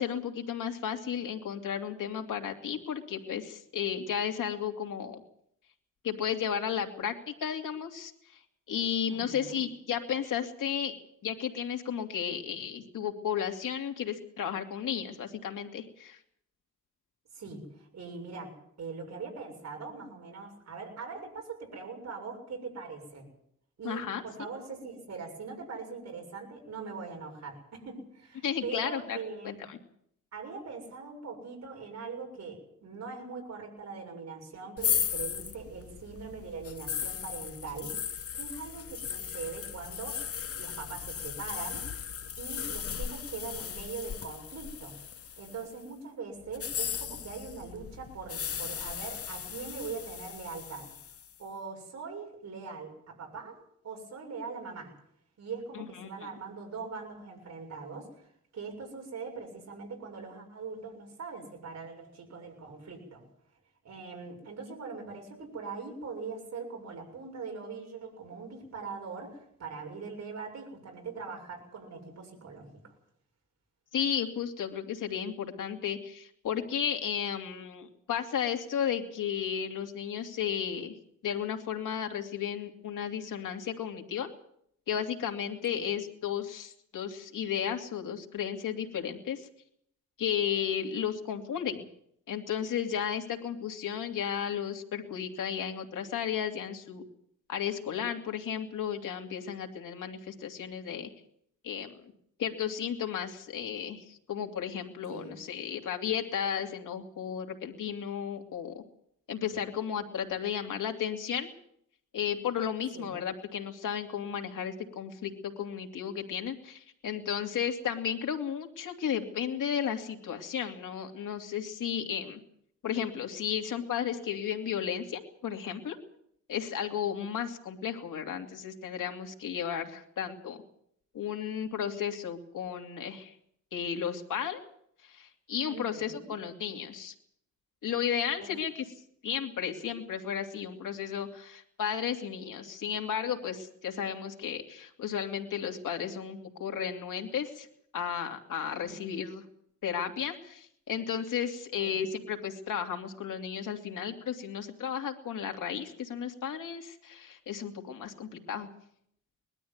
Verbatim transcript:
ser un poquito más fácil encontrar un tema para ti porque pues eh, ya es algo como que puedes llevar a la práctica, digamos. Y no sé si ya pensaste, ya que tienes como que eh, tu población, quieres trabajar con niños, básicamente. Sí, eh, mira, eh, lo que había pensado, más o menos, a ver, a ver, de paso te pregunto a vos qué te parece. Y Ajá, por sí. favor, sé sincera, si no te parece interesante, no me voy a enojar. Claro, Pero claro, eh, cuéntame. había pensado un poquito en algo que no es muy correcta la denominación, pero que se le dice el síndrome de la alienación parental, que es algo que sucede cuando los papás se separan y los chicos quedan en medio del conflicto. Entonces muchas veces es como que hay una lucha por, por a ver a quién le voy a tener lealtad. O soy leal a papá o soy leal a mamá. Y es como que se van Ujú, armando dos bandos enfrentados, que esto sucede precisamente cuando los adultos no saben separar a los chicos del conflicto. Eh, entonces, bueno, me pareció que por ahí podría ser como la punta del ovillo, como un disparador para abrir el debate y justamente trabajar con un equipo psicológico. sí, justo, creo que sería importante porque em, pasa esto de que los niños se, de alguna forma reciben una disonancia cognitiva, que básicamente es dos, dos ideas o dos creencias diferentes que los confunden. Entonces ya esta confusión ya los perjudica ya en otras áreas, ya en su área escolar, por ejemplo, ya empiezan a tener manifestaciones de em, ciertos síntomas, eh, como por ejemplo, no Sí, sé, rabietas, enojo repentino o empezar como a tratar de llamar la atención eh, por lo mismo, sí, ¿verdad? Porque no saben cómo manejar este conflicto cognitivo que tienen. Entonces, también creo mucho que depende de la situación, ¿no? No sé si, em, por ejemplo, si son padres que viven violencia, por ejemplo, es algo más complejo, ¿verdad? Entonces tendríamos que llevar tanto un proceso con eh, eh, los padres y un proceso con ujú, los niños. Lo ideal sería que siempre, siempre fuera así, un proceso padres y niños. Sin embargo, pues ya sabemos que usualmente los padres son un poco renuentes a, a recibir terapia. Entonces, eh, sí, siempre pues trabajamos con los niños al final, pero si no se trabaja con la raíz, que son los padres, es un poco más complicado.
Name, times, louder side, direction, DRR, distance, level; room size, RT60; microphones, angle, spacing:
voice 1, 0.0-5.2 6.0-8.4 8.7-10.9 11.2-16.2 23.8-24.2 28.4-29.2 29.4-29.8 55.7-56.3 73.9-80.9 81.2-84.3 84.9-89.5 90.2-91.8 92.3-97.0 97.5-101.1 101.6-101.9 102.4-108.8 109.3-111.5 112.1-122.4 122.8-126.0 126.5-130.6 131.1-133.3 133.7-134.6 135.0-137.1 137.8-138.7 139.2-147.7 147.9-149.4 149.8-158.7, left 8 dB, 75° left, 3 dB, 2.9 m, -34 dB
voice 2, 9.1-9.6 17.3-23.3 23.8-29.7 30.3-40.2 40.6-41.9 42.4-44.9 45.4-50.9 51.4-53.6 53.8-54.9 55.4-58.3 58.5-63.2 63.8-72.9 85.7-85.9 105.1-105.3 112.9-113.1 135.7-136.2 138.4-138.5 148.8-149.0 151.8-152.0, right 4 dB, 55° right, 2 dB, 7.1 m, -42 dB
sound 1, 34.8-45.7 46.5-51.3, left 8 dB, 45° left, 0.9 m, -36 dB
21.0 x 13.0 x 9.6 m, 0.69 s
cardioid pair, 120°, 32 cm